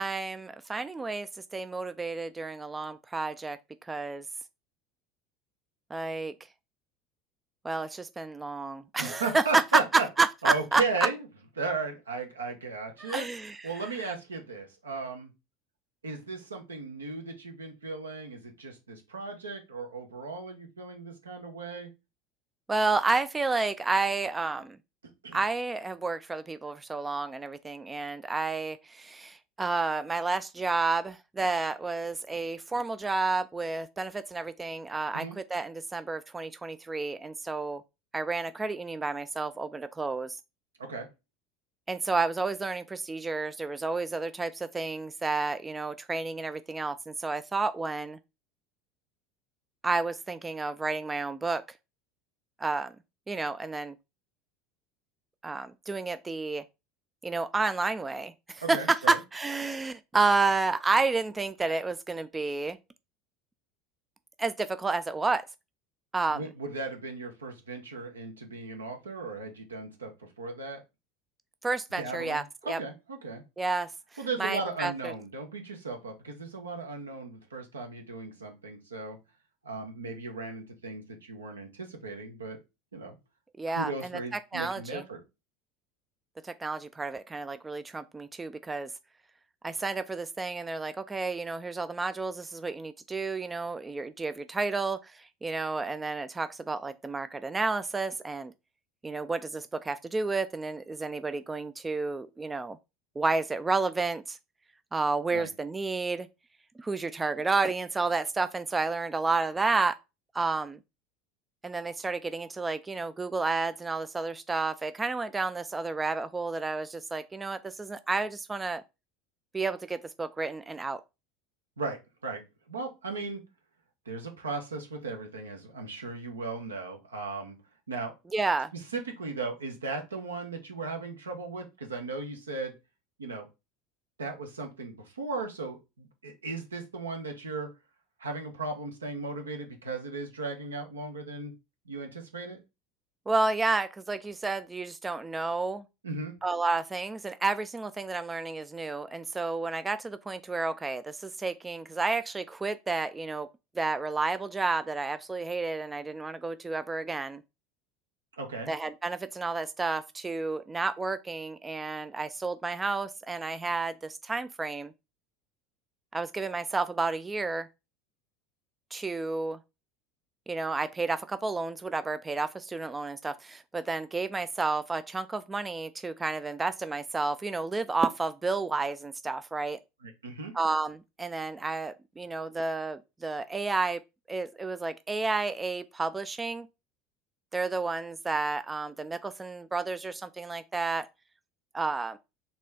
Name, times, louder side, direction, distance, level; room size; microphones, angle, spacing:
voice 1, 0.0-4.2 5.9-6.3 7.6-10.8 13.0-13.8 22.7-24.8 25.3-37.8 38.1-40.4 41.9-48.2 49.8-51.6 52.6-52.9 53.3-54.0 55.4-56.6 57.2-62.8 64.4-65.4 66.1-66.4 71.6-72.8 73.6-73.9 74.4-75.1 83.6-85.0 86.4-88.9 89.6-98.5 99.0-102.8 103.2-104.4 104.9-106.3 106.8-110.0 110.3-110.8 111.6-118.8 119.5-121.0 128.3-128.7 143.3-145.8 146.4-153.5 153.8-157.4 158.7-164.9 166.1-167.7 168.9-169.6 170.5-179.8 180.5-184.0 184.3-186.7 187.5-191.1 191.7-192.2, right 3 dB, 15° right, 0.3 m, -31 dB
voice 2, 9.0-10.1 10.4-11.2 11.6-13.3 13.6-15.3 16.0-21.9 25.2-25.4 35.1-35.4 40.8-41.1 58.6-59.2 66.3-70.8 72.0-73.4 74.2-79.2 79.6-82.6 82.9-83.2 83.8-85.2 105.3-105.5 121.8-123.4 124.1-127.6 127.9-128.1 128.9-132.7 133.2-133.5 134.2-137.7 138.2-141.5 141.9-142.6 146.0-146.3 158.4-158.7 180.0-180.6, right 3 dB, 80° right, 0.8 m, -36 dB
4.2 x 2.8 x 3.5 m
figure-of-eight pair, 70°, 0 cm